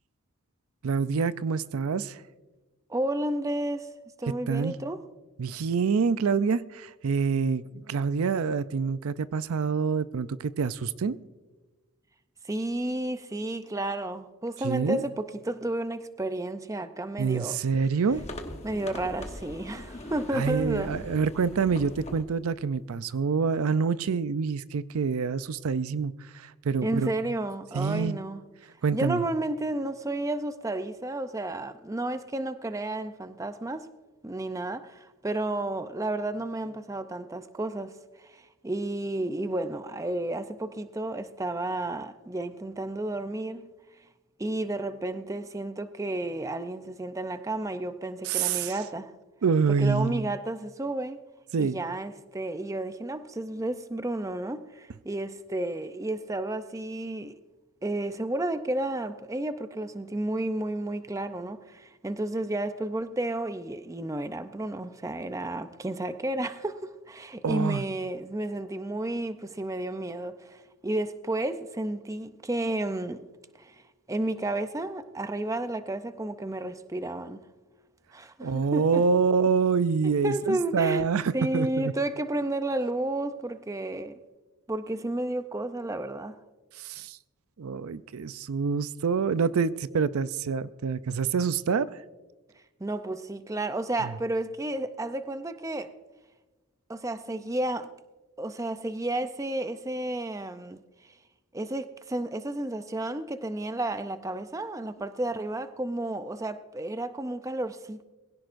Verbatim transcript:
Claudia, ¿cómo estás? Hola Andrés, estoy ¿Qué muy bien, ¿y tal? tú? Bien, Claudia. Eh, Claudia, ¿a ti nunca te ha pasado de pronto que te asusten? Sí, sí, claro. Justamente hace ¿Qué? poquito tuve una experiencia acá ¿En medio, serio? medio rara, sí. Ay, a, a ver, cuéntame, yo te cuento la que me pasó a- anoche. Uy, es que quedé asustadísimo. Pero, En pero, serio, ay sí, no. Yo cuéntame. normalmente no soy asustadiza, o sea, no es que no crea en fantasmas ni nada, pero la verdad no me han pasado tantas cosas. Y, y bueno, eh, hace poquito estaba ya intentando dormir. Y de repente siento que alguien se sienta en la cama y yo pensé que era mi gata, porque luego mi Uy, gata se sube y sí. ya este, y yo dije, no, pues es, es Bruno, ¿no? Y este, y estaba así, eh, segura de que era ella porque lo sentí muy, muy, muy claro, ¿no? Entonces ya después volteo y, y no era Bruno, o sea, era quién sabe qué era. Y Oh, me, me sentí muy, pues sí, me dio miedo. Y después sentí que... mm, en mi cabeza, arriba de la cabeza, como que me respiraban. oh, y eso Entonces, está. sí, tuve que prender la luz porque, porque sí me dio cosa, la verdad. Ay, qué susto. No te, te- pero te, se- te alcanzaste a asustar. No, pues sí, claro. O sea, pero es que haz de cuenta que, o sea, seguía, o sea, seguía ese, ese, mm, ese, sen- esa sensación que tenía en la, en la cabeza, en la parte de arriba, como, o sea, era como un calorcito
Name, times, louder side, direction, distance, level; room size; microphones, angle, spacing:
voice 1, 0.8-2.2 4.5-4.7 5.4-11.2 14.6-15.0 17.2-18.2 20.3-27.1 27.7-28.2 28.8-29.2 48.3-48.7 49.4-50.3 51.5-51.8 67.4-67.8 78.4-81.9 86.8-87.2 87.6-91.9 94.0-94.1, right 5 dB, 75° right, 0.4 m, -26 dB
voice 2, 2.9-3.9 4.2-5.0 12.4-17.6 18.6-20.9 26.8-33.9 34.2-43.7 43.9-44.1 44.4-49.1 49.8-51.2 51.6-57.4 57.8-73.2 73.6-77.4 78.1-79.1 80.0-81.1 81.3-84.2 84.7-86.4 92.8-95.9 96.9-97.9 98.4-101.2 101.5-108.0, right 1 dB, 15° right, 0.4 m, -32 dB
sound 1, 18.1-22.2, left 1 dB, 30° left, 1.1 m, -41 dB
21.5 x 16.5 x 2.6 m
head